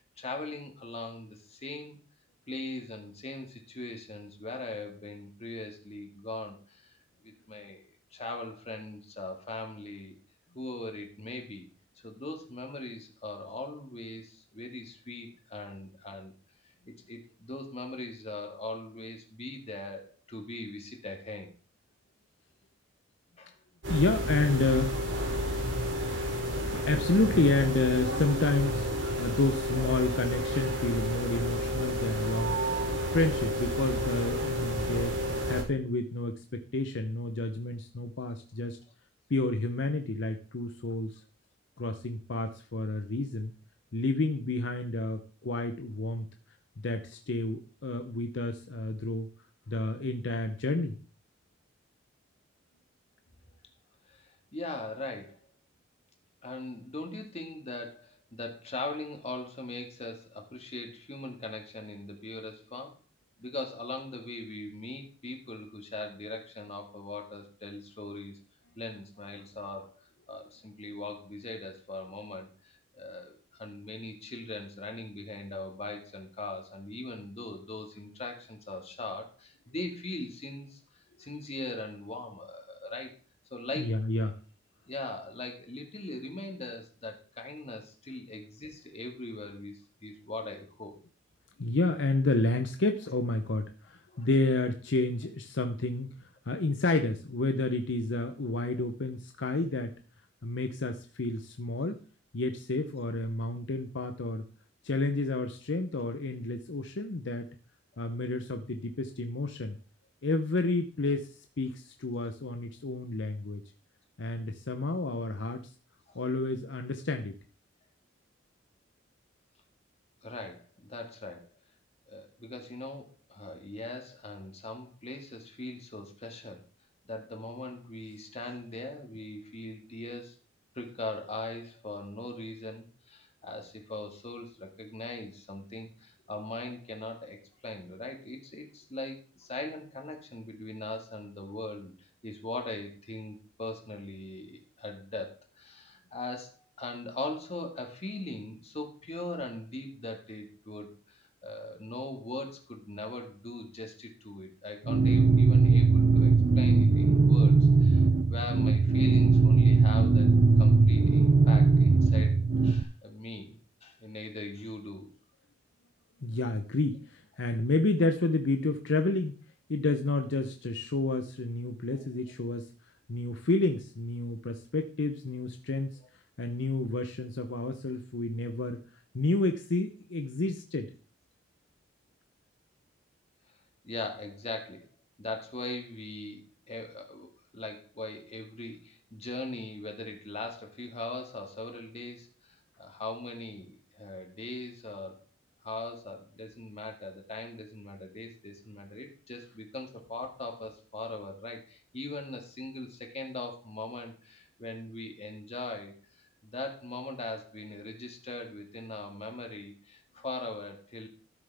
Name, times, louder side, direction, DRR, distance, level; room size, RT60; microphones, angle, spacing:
voice 1, 0.2-2.0 2.5-6.9 7.2-10.1 10.6-11.7 12.0-16.3 16.9-21.5 23.4-23.6 26.7-26.9 29.1-29.3 40.8-40.9 54.1-55.4 56.4-63.0 63.4-68.3 68.8-80.8 81.2-83.1 83.5-84.0 84.9-90.9 94.1-94.3 116.1-116.2 120.2-121.5 122.1-126.6 127.1-130.3 130.8-160.3 160.6-162.4 162.6-165.1 176.0-176.1 183.8-184.9 185.2-195.2 195.6-211.1, left 2 dB, 35° left, 4 dB, 1.8 m, -40 dB
sound 1, 23.8-35.6, equal, 70° right, 2.8 m, -31 dB
voice 2, 23.9-25.0 26.8-28.8 29.2-32.6 33.0-35.2 35.5-38.8 39.3-41.1 41.8-43.5 43.9-46.3 46.8-49.3 49.7-50.9 83.8-84.3 91.6-96.1 96.5-99.9 100.4-102.0 102.3-104.4 104.8-107.5 108.0-109.7 110.2-111.3 111.6-113.6 114.2-115.7 116.1-117.3 166.2-169.4 169.7-172.7 173.1-175.9 176.4-178.8 179.1-180.9, left 2 dB, 70° left, 6 dB, 0.8 m, -30 dB
sound 2, 154.9-162.8, right 4 dB, 40° right, 0.4 m, -21 dB
13.0 x 7.0 x 3.5 m, 0.37 s
head